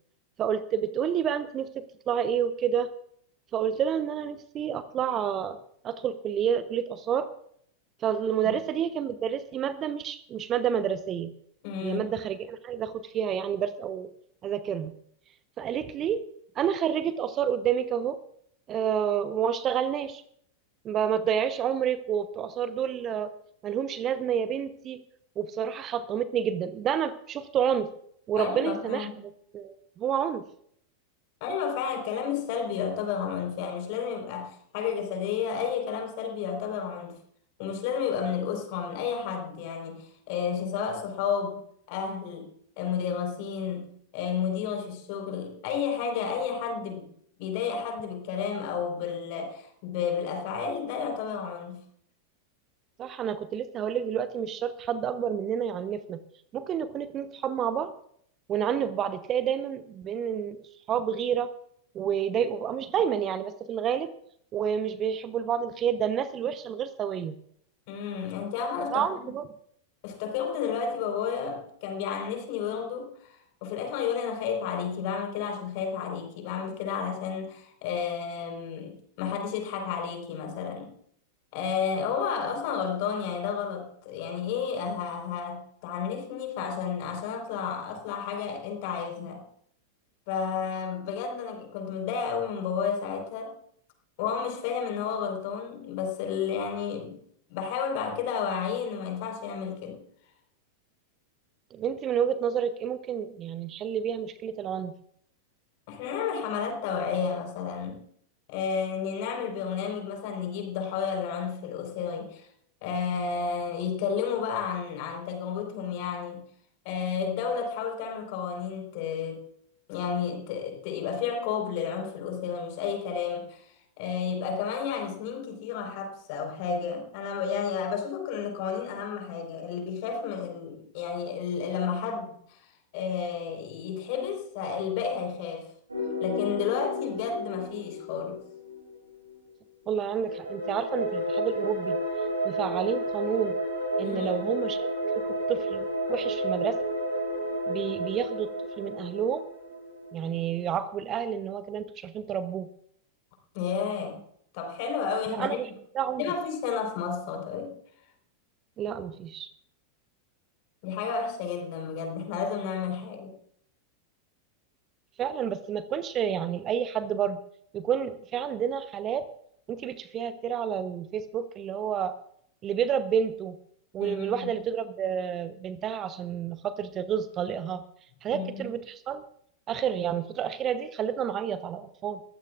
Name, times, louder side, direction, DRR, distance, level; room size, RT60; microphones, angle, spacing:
voice 1, 0.4-2.9 3.5-7.3 8.0-11.3 11.8-14.1 14.4-14.9 15.6-16.2 16.5-18.2 18.7-20.2 20.8-23.3 23.6-25.0 25.4-27.9 28.3-29.1 29.5-30.4 53.0-56.2 56.5-57.9 58.5-60.6 60.9-61.5 61.9-64.1 64.5-67.4 68.9-69.5 101.7-104.9 139.9-142.0 142.4-143.6 144.0-144.9 145.1-146.8 147.7-148.5 148.8-149.4 150.1-152.7 155.3-155.7 155.9-156.2 158.8-159.5 165.2-167.4 167.7-169.3 169.7-172.2 172.6-173.6 173.9-177.8 178.2-179.2 179.7-182.2, right 8 dB, 30° right, 14 dB, 0.9 m, -29 dB
voice 2, 11.6-12.1 28.4-29.2 31.4-37.2 37.6-41.6 41.9-42.5 42.8-47.1 47.4-51.8 67.9-69.3 70.0-80.9 81.5-89.4 90.3-93.5 94.2-97.2 97.5-100.0 105.9-108.0 108.5-112.5 112.8-116.5 116.8-119.4 119.9-123.6 124.0-132.6 132.9-135.7 136.2-138.4 144.0-144.3 153.5-154.2 154.5-155.7 156.2-157.7 160.8-163.3 174.0-174.5 178.3-178.7, left 7 dB, 45° left, 3 dB, 4.4 m, -31 dB
sound 1, 135.9-139.5 140.1-150.7, right 1 dB, 80° right, 5.4 m, -32 dB
22.5 x 15.0 x 2.5 m, 0.65 s
figure-of-eight pair, 90°, 0 cm